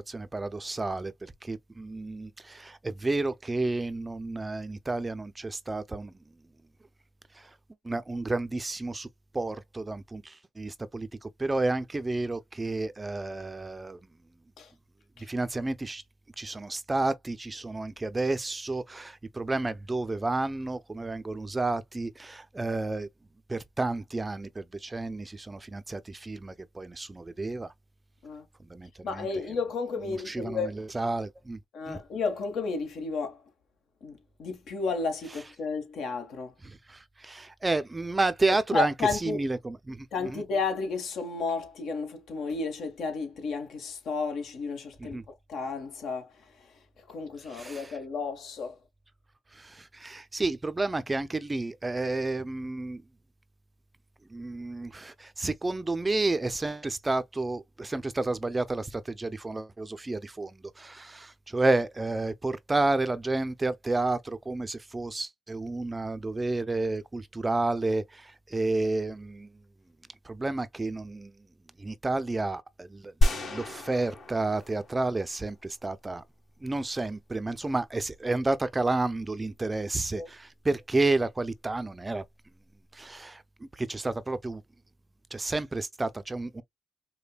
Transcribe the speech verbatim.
paradossale, perché mh, è vero che non, in Italia non c'è stata un, una, un grandissimo supporto da un punto di vista politico, però è anche vero che eh, i finanziamenti ci, ci sono stati, ci sono anche adesso, il problema è dove vanno, come vengono usati. Eh, per tanti anni, per decenni si sono finanziati film che poi nessuno vedeva. Fondamentalmente. Ma eh, io comunque mi uscivano riferivo, nelle sale. Mm. uh, io comunque mi riferivo di più alla situazione del teatro. Eh, ma teatro è anche tanti, simile. Come... Tanti teatri che sono morti, che hanno fatto morire, cioè teatri anche storici di una certa mm-hmm. importanza, che comunque sono arrivati all'osso. Sì, il problema è che anche lì... Ehm... secondo me è sempre stato, è sempre stata sbagliata la strategia di fondo, la filosofia di fondo, cioè eh, portare la gente al teatro come se fosse un dovere culturale. E, il problema è che non, in Italia l'offerta teatrale è sempre stata, non sempre, ma insomma è, è andata calando l'interesse, perché la qualità non era, perché c'è stata proprio, c'è sempre stata, c'è un,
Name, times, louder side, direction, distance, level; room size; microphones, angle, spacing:
voice 1, 0.0-6.1 7.3-7.6 7.8-9.1 9.3-14.0 15.2-16.0 16.4-23.1 23.5-27.7 28.7-29.3 30.1-31.6 31.9-32.0 36.6-38.9 39.2-40.1 40.3-40.4 45.0-45.2 47.5-48.0 49.5-53.0 54.3-69.5 70.2-71.5 71.8-76.2 76.6-82.2 82.9-84.6 85.3-86.6, right 2 dB, 20° right, 0.4 m, -31 dB
voice 2, 29.0-30.7 31.7-33.4 34.0-36.5 38.7-39.4 40.1-45.2 45.5-48.8 80.1-80.3, left 4 dB, 70° left, 1.2 m, -32 dB
sound 1, 73.2-75.5, left 1 dB, 55° left, 1.6 m, -29 dB
5.2 x 2.1 x 2.2 m
cardioid pair, 90°, 0 cm